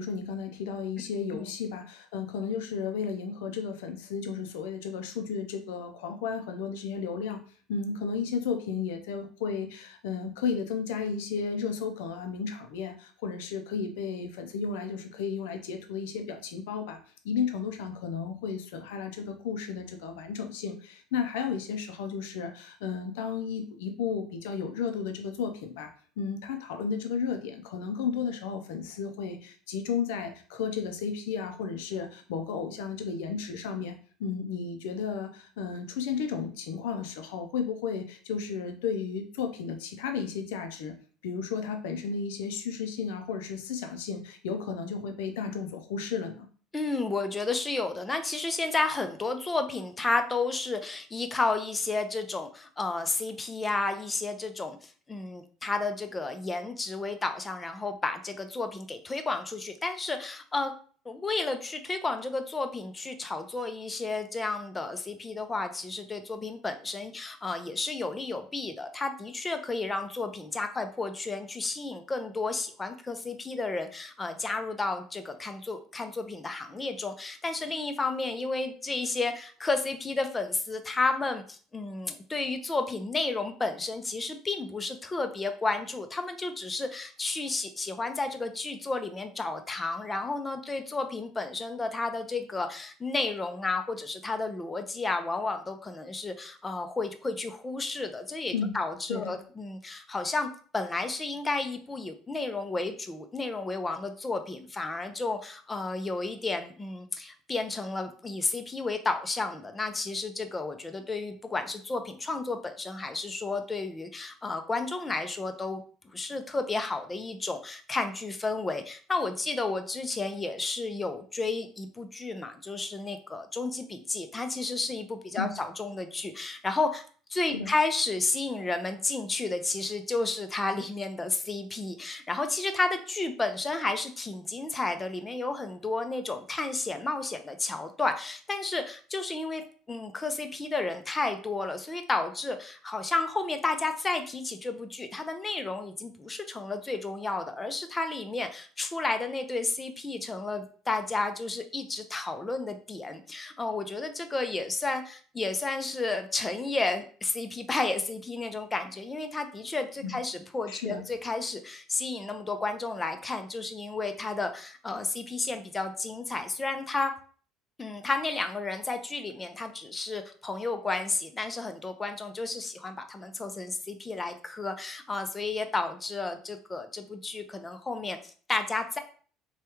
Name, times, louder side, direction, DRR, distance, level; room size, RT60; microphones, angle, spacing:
voice 1, 0.0-7.4 7.7-17.0 17.2-25.9 26.2-33.9 34.2-41.0 41.2-46.5 98.5-98.8 99.1-99.4 125.4-125.5 127.5-127.7 160.0-160.1 160.7-161.0, left 6 dB, 80° left, 6 dB, 0.5 m, -33 dB
voice 2, 46.7-60.7 61.1-115.8 116.1-127.0 127.3-167.1 167.8-179.0, left 3 dB, 20° left, 7 dB, 0.5 m, -32 dB
3.2 x 2.3 x 2.9 m, 0.43 s
hypercardioid pair, 70°, 0 cm